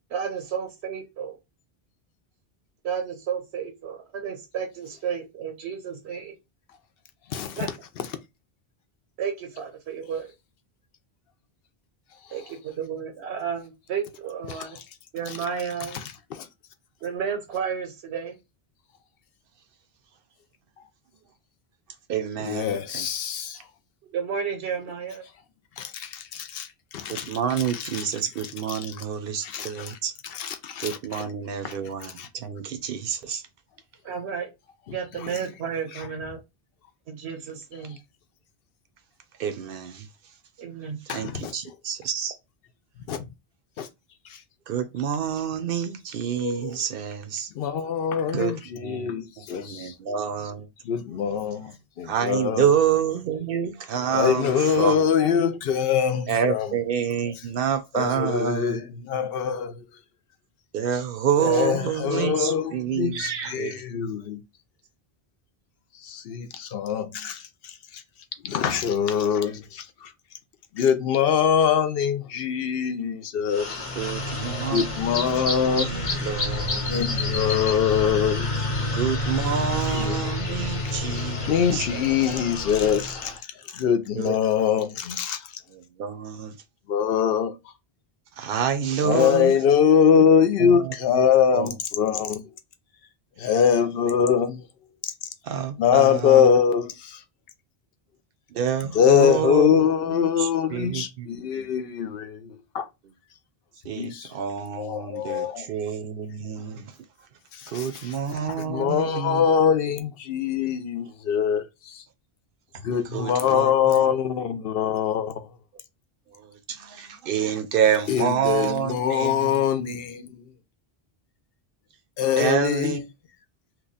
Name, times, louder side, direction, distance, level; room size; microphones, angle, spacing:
voice 1, 0.1-1.4 2.8-6.3 7.6-7.7 9.2-10.3 12.3-14.8 15.1-16.0 17.0-18.3 24.1-25.2 34.0-34.5 34.9-36.4 37.1-38.0 40.6-41.0, right 7 dB, 85° right, 1.0 m, -32 dB
voice 2, 7.3-7.7 14.5-14.8 15.3-15.4 15.9-16.5 22.4-23.6 25.8-27.3 27.7-28.0 28.7-28.8 29.4-30.0 30.3-31.2 31.6-31.7 32.2-32.3 34.9-35.0 35.2-35.3 41.1-41.5 43.1-43.2 43.8-43.9 44.3-44.4 46.3-46.7 47.5-49.9 50.9-52.7 54.1-56.7 57.9-59.8 61.4-64.4 66.0-68.0 68.4-70.1 70.7-73.8 74.7-75.9 76.8-78.5 79.9-80.2 80.9-81.0 81.5-83.3 83.7-85.5 86.9-87.5 89.0-92.4 93.4-94.6 95.8-97.2 98.8-102.9 103.9-104.3 104.7-105.7 107.5-107.9 108.5-112.0 112.8-115.5 118.1-120.4 122.2-123.0, left 8 dB, 70° left, 0.7 m, -23 dB
voice 3, 22.1-23.1 23.5-23.6 27.1-30.1 30.8-33.4 39.4-40.1 41.0-42.3 44.7-47.5 48.3-49.1 49.4-50.7 52.0-55.1 56.3-58.8 60.7-63.8 74.0-74.9 75.8-76.9 78.9-82.1 84.2-84.9 85.7-86.6 88.4-89.5 90.1-90.2 90.6-90.9 91.5-91.7 93.6-94.1 95.4-96.5 98.5-101.3 101.5-101.6 103.8-107.0 107.7-109.5 113.1-114.1 116.3-119.6 122.4-123.1, right 8 dB, 65° right, 0.7 m, -28 dB
sound 1, 73.5-83.4, left 2 dB, 35° left, 0.7 m, -28 dB
3.0 x 2.2 x 3.9 m
omnidirectional pair, 1.1 m